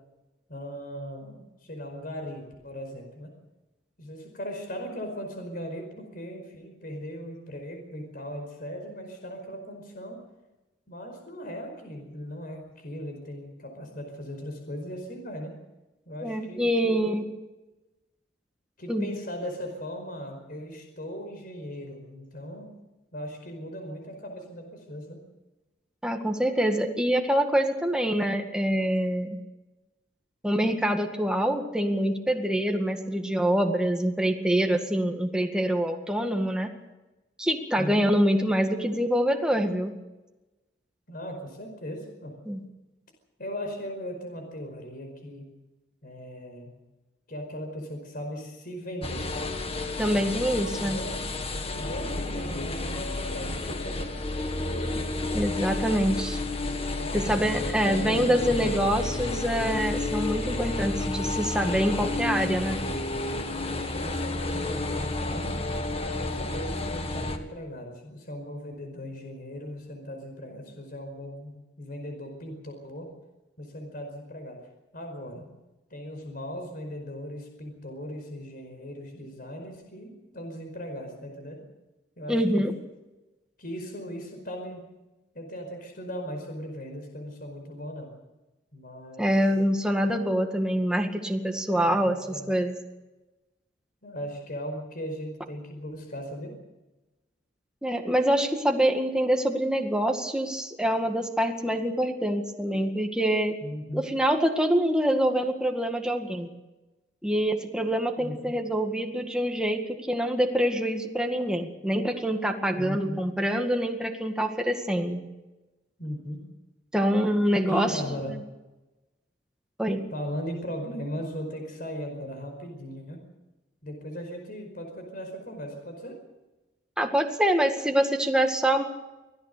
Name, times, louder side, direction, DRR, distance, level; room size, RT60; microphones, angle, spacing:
voice 1, 0.5-3.3 4.0-10.2 10.9-15.6 16.0-17.1 18.8-22.7 23.1-25.2 37.8-38.1 41.1-42.4 43.4-45.5 46.0-46.7 47.3-49.5 50.7-51.2 51.6-54.4 56.6-58.9 63.9-65.6 66.2-73.1 73.6-74.7 74.9-75.4 75.9-81.6 82.2-82.6 83.6-84.8 85.3-88.1 88.7-89.3 91.7-92.5 94.0-96.6 103.6-104.1 108.2-108.6 112.7-113.3 116.0-116.5 117.7-118.4 120.1-123.2 123.8-126.2, equal, 55° left, 4 dB, 5.0 m, -38 dB
voice 2, 16.2-17.3 18.9-19.1 26.0-29.4 30.4-36.7 37.4-39.9 42.5-42.7 50.0-51.0 55.3-56.4 57.1-62.8 82.3-82.7 89.2-92.8 97.8-103.6 103.9-106.5 107.2-115.2 116.9-118.0 119.8-120.0 127.0-128.8, equal, 5° right, 3 dB, 2.0 m, -25 dB
sound 1, 49.0-67.4, left 2 dB, 35° left, 1.9 m, -31 dB
25.5 x 16.5 x 6.8 m, 1.1 s
head